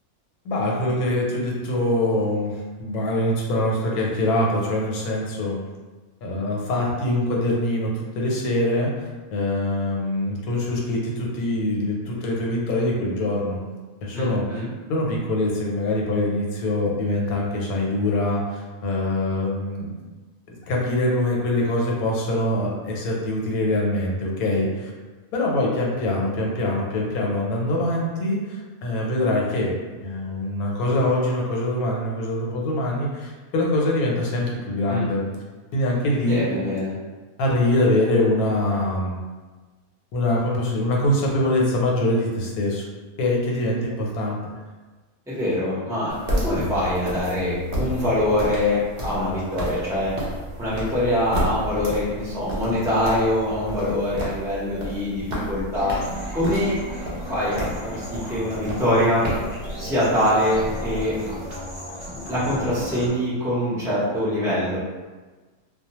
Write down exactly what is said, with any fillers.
Bah, quello che ti ho detto ba all'inizio della nostra chiacchierata, cioè nel senso, ehm, fatti un quadernino tutte le sere, ehm, con su scritti tutti le tutte le tue vittorie di quel giorno. E sono sono piccolezze che magari poi all'inizio diventa anche, sai, dura, ehm, capire come quelle cose possano esserti utili realmente, okay? Però poi pian piano, pian piano, pian piano andando avanti, ehm, vedrai che, ehm, una cosa oggi, una cosa domani, una cosa dopodomani, quella cosa diventa sempre più grande. Quindi anche lì Bene, bene. arrivi ad avere una mhmm, una come posso dire, una consapevolezza maggiore di te stesso, che che diventa importante. È vero, ma come fai a dare un valore a una vittoria? Cioè, una vittoria ha un valore, che ne so, monetario, ha un valore a livello di difficoltà. Come fai a far sì che una vittoria sia tale e la contrassegni con un certo livello?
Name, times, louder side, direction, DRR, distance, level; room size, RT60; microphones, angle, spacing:
voice 1, 0.4-5.6 6.2-13.6 14.0-14.5 14.9-19.9 20.5-24.9 25.3-29.7 30.0-35.2 35.7-36.4 37.4-39.2 40.1-42.9 43.2-44.4, left 1 dB, 80° left, -2 dB, 1.1 m, -24 dB
voice 2, 14.1-14.7 34.9-35.3 36.3-36.9 45.3-50.1 50.6-56.0 56.3-56.8 57.3-59.3 59.8-61.4 62.0-64.8, left 1 dB, 5° right, -9 dB, 0.5 m, -24 dB
sound 1, 46.1-61.6, equal, 60° right, 0.4 m, -32 dB
sound 2, 55.7-63.1, equal, 30° right, 0.8 m, -35 dB
2.3 x 2.2 x 2.8 m, 1.3 s
omnidirectional pair, 1.5 m